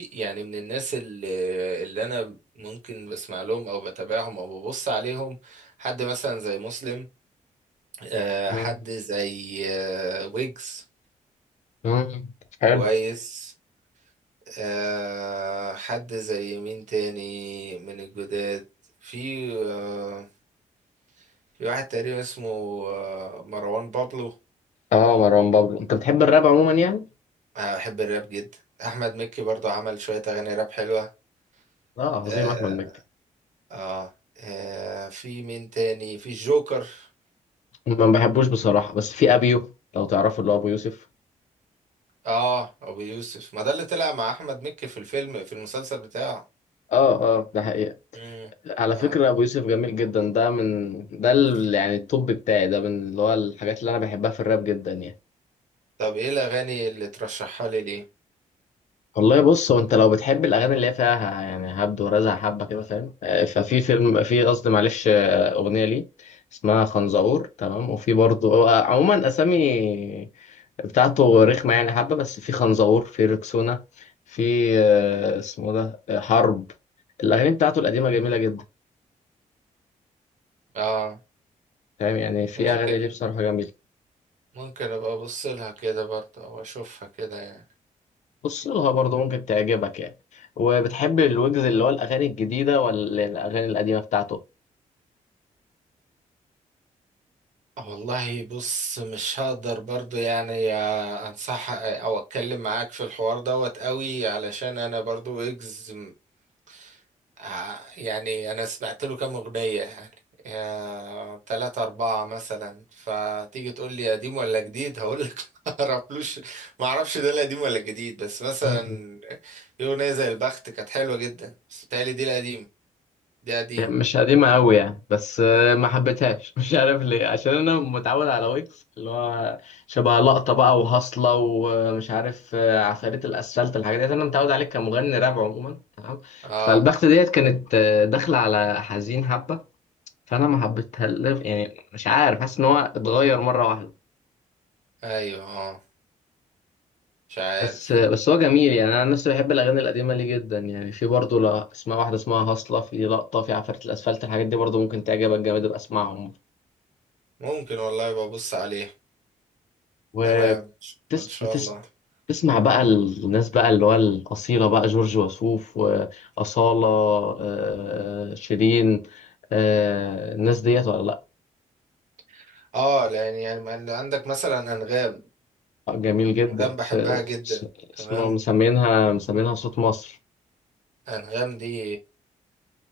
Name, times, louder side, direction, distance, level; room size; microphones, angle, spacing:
voice 1, 0.0-7.0 8.0-10.8 12.7-13.5 14.5-18.6 19.0-20.3 21.6-24.3 27.5-28.4 28.8-31.1 32.2-32.9 33.7-34.1 34.4-37.1 42.2-46.4 48.1-48.5 48.9-49.1 56.0-58.0 80.7-81.2 82.6-83.1 84.5-87.6 97.8-106.1 106.7-107.0 107.4-110.1 110.4-115.5 115.8-122.6 123.4-123.9 136.4-136.8 145.0-145.8 147.3-147.9 157.4-158.9 160.2-161.8 172.3-175.2 176.6-177.6 178.0-178.3 181.1-182.0, right 3 dB, 70° right, 0.9 m, -29 dB
voice 2, 11.8-12.3 12.6-12.8 24.9-27.0 32.0-32.9 37.9-39.7 39.9-40.9 46.9-47.9 48.7-55.1 59.2-66.4 66.6-70.3 70.8-73.8 74.3-76.6 77.2-78.6 82.0-83.7 88.4-90.1 90.6-94.4 118.6-118.8 123.8-128.6 129.0-139.6 140.3-143.9 147.8-156.3 160.1-160.6 161.1-161.7 162.3-171.2 175.9-177.2 177.5-177.6 178.0-180.2, left 6 dB, 65° left, 0.5 m, -21 dB
3.1 x 2.0 x 2.7 m
wide cardioid pair, 170°, 13 cm